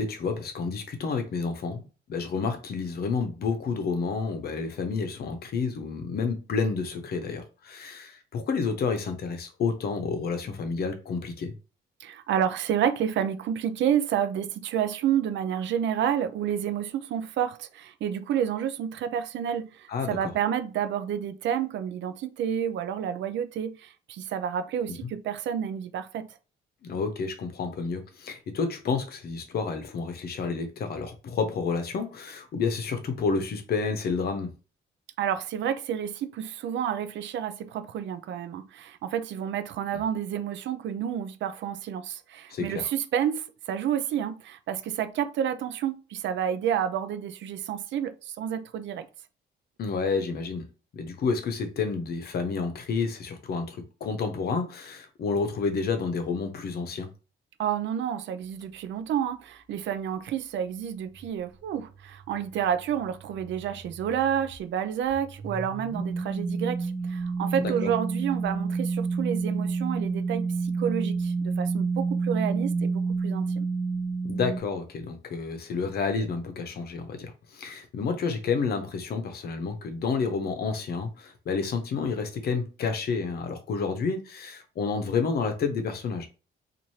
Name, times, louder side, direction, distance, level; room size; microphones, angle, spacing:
voice 1, 0.0-1.8 2.1-11.5 19.9-20.2 24.9-25.0 26.8-34.5 42.5-42.9 49.8-50.7 50.9-57.1 67.8-67.9 74.3-86.3, left 5 dB, 55° left, 0.7 m, -30 dB
voice 2, 12.0-26.3 35.2-49.1 57.6-73.7, right 9 dB, 70° right, 0.4 m, -30 dB
sound 1, 61.1-64.6 65.0-74.6, right 4 dB, 15° right, 0.7 m, -30 dB
4.2 x 2.5 x 3.1 m
wide cardioid pair, 175°, 20 cm